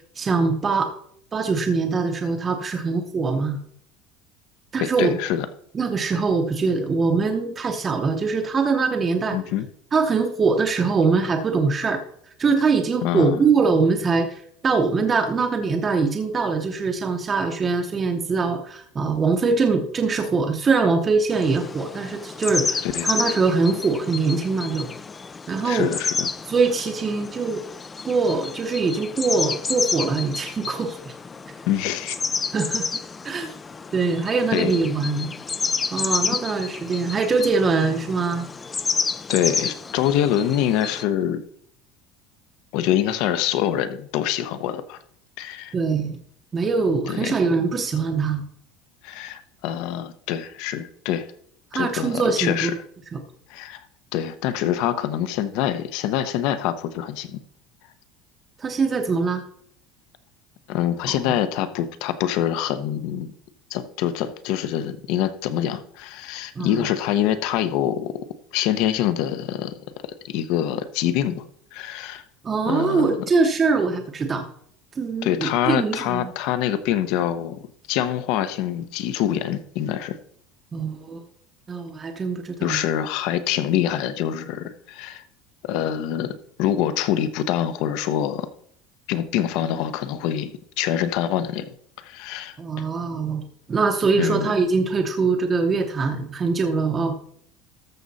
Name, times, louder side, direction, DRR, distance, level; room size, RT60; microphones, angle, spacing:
voice 1, 0.2-0.9 1.3-3.6 4.7-5.2 5.7-9.4 9.9-12.0 12.4-24.9 25.5-25.9 26.5-27.6 28.0-31.1 32.5-33.5 33.9-35.3 35.9-38.5 45.7-46.2 46.5-48.4 51.7-52.8 53.1-53.2 58.6-59.4 61.1-61.3 66.6-66.9 72.4-74.5 75.0-76.3 80.7-81.2 81.7-82.8 92.6-93.4 93.7-97.1, right 4 dB, 20° right, 4 dB, 0.8 m, -23 dB
voice 2, 4.8-5.5 9.3-9.7 13.0-13.4 22.8-23.1 25.6-26.3 31.7-32.2 34.5-34.8 39.3-41.4 42.7-45.0 45.4-45.7 47.1-47.4 49.0-51.3 51.7-52.7 53.5-53.8 54.1-57.4 60.7-63.3 63.7-68.1 68.5-69.7 70.0-71.4 71.7-72.2 72.7-73.1 75.2-77.6 77.9-80.2 82.6-85.2 85.6-88.5 89.1-91.6 92.0-92.8 94.2-94.5, left 11 dB, 55° left, 12 dB, 0.9 m, -25 dB
sound 1, 21.3-41.0, left 5 dB, 15° left, 0.4 m, -30 dB
13.5 x 6.3 x 4.1 m, 0.65 s
cardioid pair, 175°, 0 cm